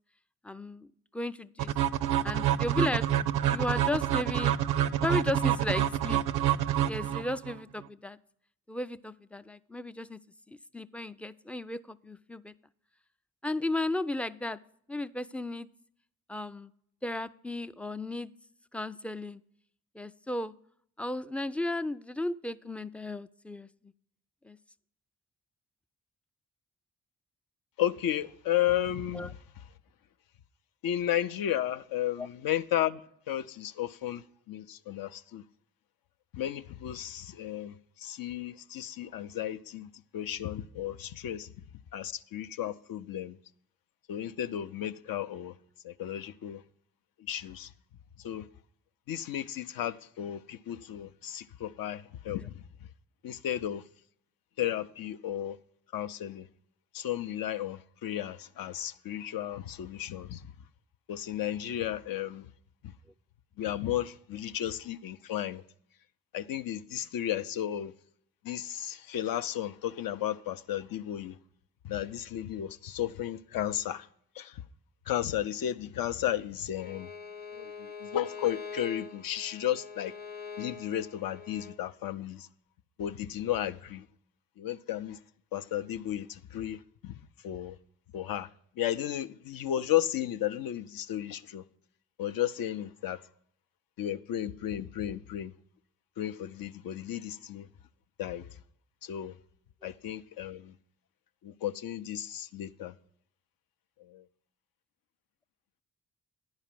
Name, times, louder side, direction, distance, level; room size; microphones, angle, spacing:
voice 1, 0.4-0.9 1.1-1.7 2.2-3.1 3.5-4.5 5.0-6.2 6.9-8.2 8.7-10.2 10.5-12.5 13.4-14.6 14.9-15.7 16.3-16.7 17.0-18.3 18.7-19.4 20.0-20.5 21.0-23.7 24.4-24.6 29.1-29.3 32.2-32.3, left 2 dB, 5° left, 0.3 m, -34 dB
sound 1, 1.6-7.5, right 11 dB, 75° right, 0.5 m, -27 dB
voice 2, 27.8-29.4 30.8-33.0 33.3-35.4 36.3-41.5 41.9-43.4 44.1-45.6 45.8-46.6 47.2-47.7 48.2-48.5 49.1-52.6 53.2-53.8 54.6-55.6 55.9-56.5 56.9-60.5 61.1-62.5 62.8-62.9 63.6-65.6 66.3-67.9 68.4-71.4 71.8-74.1 74.3-74.6 75.1-77.1 77.5-80.1 80.6-82.5 83.0-84.1 84.6-85.2 85.5-87.2 87.4-87.8 88.1-88.5 88.8-91.6 92.2-93.2 94.0-95.5 96.2-97.7 98.2-98.6 99.0-99.4 99.8-100.7 101.4-103.0 104.0-104.2, left 11 dB, 65° left, 0.6 m, -34 dB
Bowed string instrument, 76.8-81.8, left 5 dB, 25° left, 0.8 m, -43 dB
10.5 x 4.9 x 7.4 m
hypercardioid pair, 45°, 38 cm